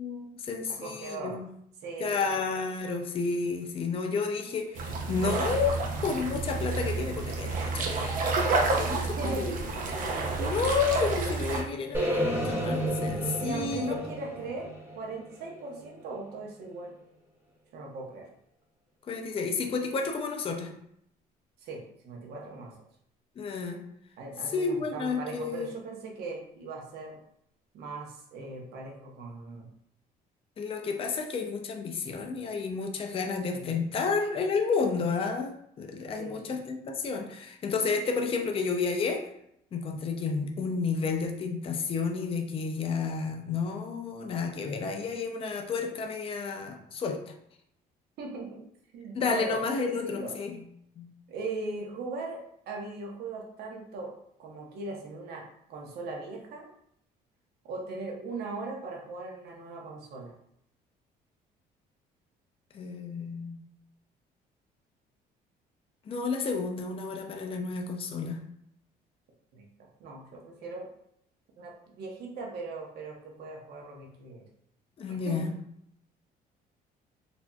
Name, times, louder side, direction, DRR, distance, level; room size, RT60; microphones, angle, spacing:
voice 1, 0.0-1.5 2.0-4.8 5.1-5.8 6.0-9.6 9.9-14.0 19.1-20.7 23.4-23.8 24.4-25.7 30.6-39.2 39.7-47.3 49.1-50.6 51.0-51.1 62.7-63.6 66.1-68.4 75.0-75.5, left 5 dB, 35° left, 4 dB, 0.5 m, -31 dB
voice 2, 0.8-1.4 1.8-2.4 9.2-9.5 13.4-16.9 17.7-18.3 21.6-22.7 24.2-27.2 27.7-29.7 33.5-33.7 36.2-36.6 48.2-48.6 48.9-50.3 51.3-54.1 54.4-56.7 57.6-60.3 69.5-69.7 70.0-70.9 71.6-74.4 75.1-75.4, right 3 dB, 70° right, -1 dB, 1.0 m, -39 dB
sound 1, 4.8-11.6, right 3 dB, 55° right, 0.7 m, -29 dB
sound 2, 11.9-16.0, equal, 15° right, 0.8 m, -31 dB
4.0 x 2.7 x 2.3 m, 0.72 s
cardioid pair, 110°, 17 cm